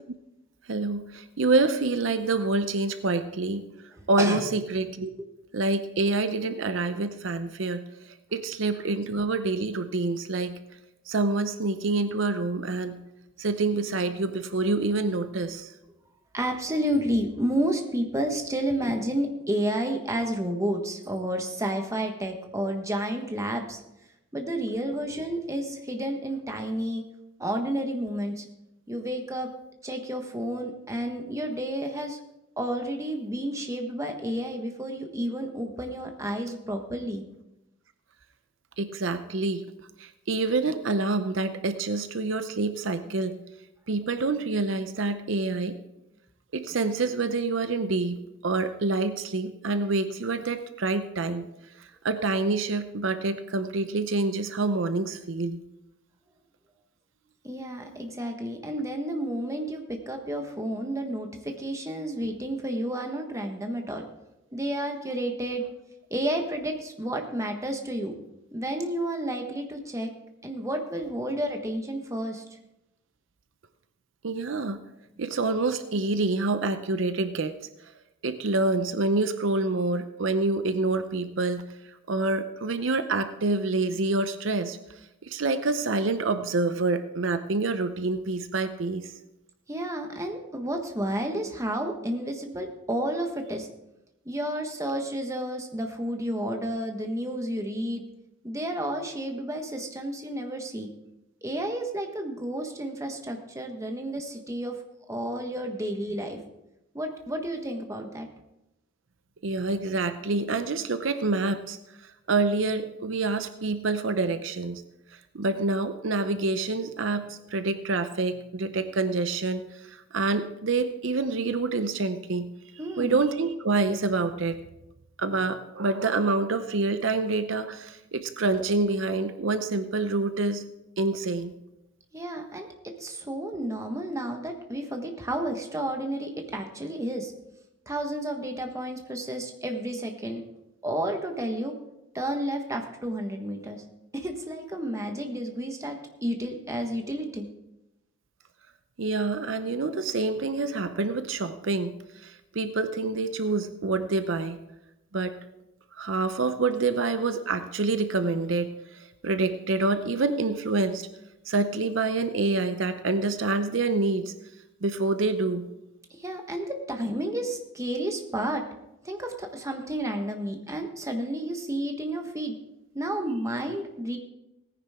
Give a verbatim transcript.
Hello. You ever feel like the world changed quietly, almost secretly? Like A I didn't arrive with fanfare. It slipped into our daily routines, like someone sneaking into a room and sitting beside you before you even notice. Absolutely. Most people still imagine A I as robots or sci fi tech or giant labs, but the real version is hidden in tiny, ordinary moments. You wake up, check your phone, and your day has already been shaped by A I before you even open your eyes properly. Exactly. Even an alarm that adjusts to your sleep cycle, people don't realize that A I it senses whether you are in deep or light sleep and wakes you at that right time. A tiny shift, but it completely changes how mornings feel. Yeah, exactly. And then the moment you pick up your phone, the notifications waiting for you are not random at all. They are curated. A I predicts what matters to you, when you are likely to check, and what will hold your attention first. Yeah, it's almost eerie how accurate it gets. It learns when you scroll more, when you ignore people, or when you're active, lazy, or stressed. It's like a silent observer mapping your routine piece by piece. Yeah, and what's wild is how invisible all of it is. Your search results, the food you order, the news you read, they are all shaped by systems you never see. A I is like a ghost infrastructure running the city of all your daily life. What what do you think about that? Yeah, exactly. And just look at maps. Earlier, we asked people for directions, but now navigation apps predict traffic, detect congestion, and they even reroute instantly. We Hmm. don't think twice about it. About, but the amount of real time data it's crunching behind one simple route is insane. Yeah, and it's so normal now that we forget how extraordinary it actually is. Thousands of data points processed every second, all to tell you turn left after two hundred meters. It's like a magic disguised at util- as utility. Yeah, and you know, the same thing has happened with shopping. People think they choose what they buy, but half of what they buy was actually recommended, predicted, or even influenced subtly by an A I that understands their needs before they do. Yeah, and the timing is scariest part. Think of th- something randomly and suddenly you see it in your feed. Now mind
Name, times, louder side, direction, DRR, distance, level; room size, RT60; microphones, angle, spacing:
voice 1, 0.7-3.6 4.1-5.1 5.5-7.9 8.3-10.6 11.1-13.0 13.4-15.7 38.8-39.6 40.0-43.4 43.9-45.8 46.5-48.2 48.4-51.4 52.0-55.6 74.2-74.8 75.2-77.6 78.2-81.7 82.1-84.8 85.2-89.1 109.4-111.8 112.3-114.8 115.3-119.6 120.1-122.5 123.0-124.6 125.2-130.6 131.0-131.5 149.0-151.9 152.2-154.6 155.1-155.4 156.0-158.7 159.2-161.1 161.5-164.3 164.8-165.7, right 3 dB, 70° right, 10 dB, 0.7 m, -27 dB
voice 2, 16.3-23.8 24.3-27.0 27.4-28.4 28.9-29.5 29.8-32.2 32.6-37.2 57.4-64.1 64.5-65.7 66.1-68.1 68.5-70.1 70.4-72.4 89.7-93.7 94.2-98.0 98.4-100.9 101.4-104.7 105.1-106.4 106.9-108.3 122.8-123.2 132.1-132.7 133.0-137.3 137.9-140.4 140.8-141.7 142.1-143.8 144.1-147.5 166.1-168.6 169.0-172.5 172.9-174.2, right 1 dB, 15° right, 4 dB, 1.3 m, -31 dB
17.5 x 10.0 x 3.6 m, 0.90 s
head